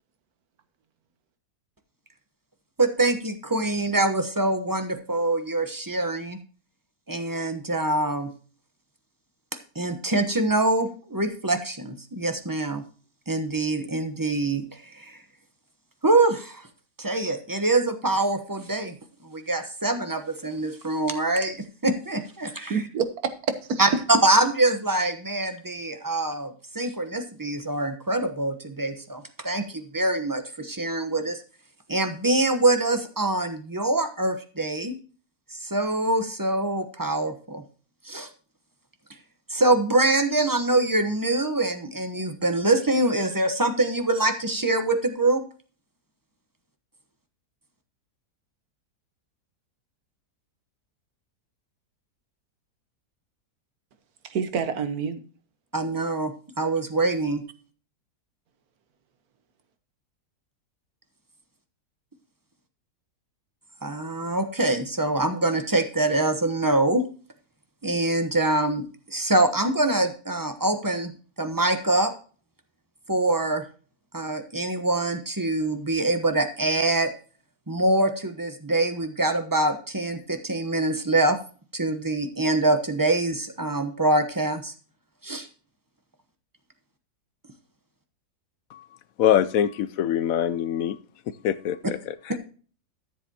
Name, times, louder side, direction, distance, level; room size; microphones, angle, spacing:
voice 1, 2.8-6.4 7.1-8.3 9.7-12.8 13.3-14.6 14.9-15.2 16.0-16.6 17.0-18.9 19.2-21.6 21.8-22.8 23.8-23.9 24.2-31.4 31.9-34.9 35.6-37.6 38.0-38.3 39.5-45.4 55.7-57.4 63.8-67.0 67.8-71.1 71.4-72.1 73.1-73.6 74.1-77.1 77.7-81.4 81.7-84.7 85.2-85.5, right 2 dB, 15° right, 0.7 m, -24 dB
voice 2, 22.7-24.0 54.2-55.2, right 5 dB, 65° right, 1.5 m, -27 dB
voice 3, 89.2-91.0 91.3-92.4, left 10 dB, 65° left, 0.9 m, -24 dB
13.5 x 7.6 x 2.8 m
omnidirectional pair, 1.8 m